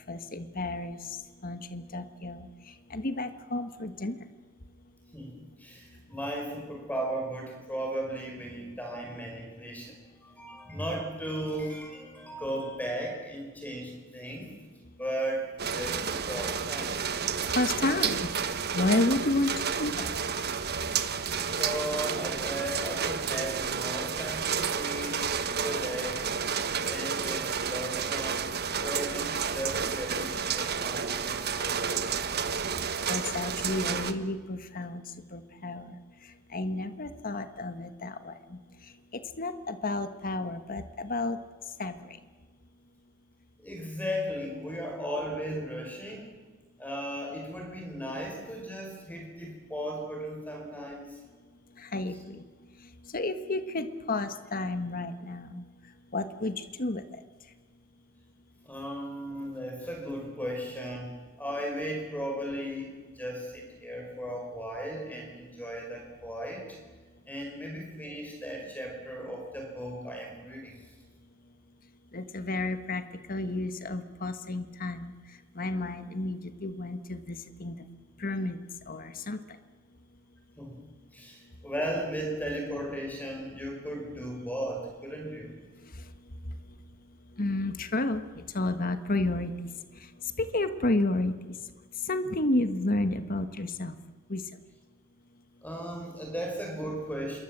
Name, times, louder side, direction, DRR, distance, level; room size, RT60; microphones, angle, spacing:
voice 1, 0.1-1.0 1.4-2.5 2.9-4.1 17.5-18.3 18.7-19.5 19.8-20.1 33.1-35.0 35.3-35.9 36.5-38.3 39.4-41.4 41.8-41.9 51.9-52.4 53.1-55.6 56.1-57.0 72.1-73.0 73.3-75.1 75.6-77.7 78.2-78.6 78.9-79.4 87.4-89.5 90.4-91.3 92.1-93.9 94.3-94.4, left 2 dB, 45° left, 10 dB, 1.5 m, -31 dB
voice 2, 5.6-9.9 10.2-14.5 15.0-16.9 21.6-26.2 26.5-28.5 28.8-32.2 43.6-46.4 46.8-51.2 52.1-52.2 58.6-66.8 67.2-70.8 80.6-80.8 81.1-85.5 95.6-97.4, equal, 10° left, 2 dB, 5.0 m, -36 dB
sound 1, 15.6-34.1, right 6 dB, 50° right, 1.4 m, -31 dB
27.5 x 22.5 x 7.5 m, 1.4 s
head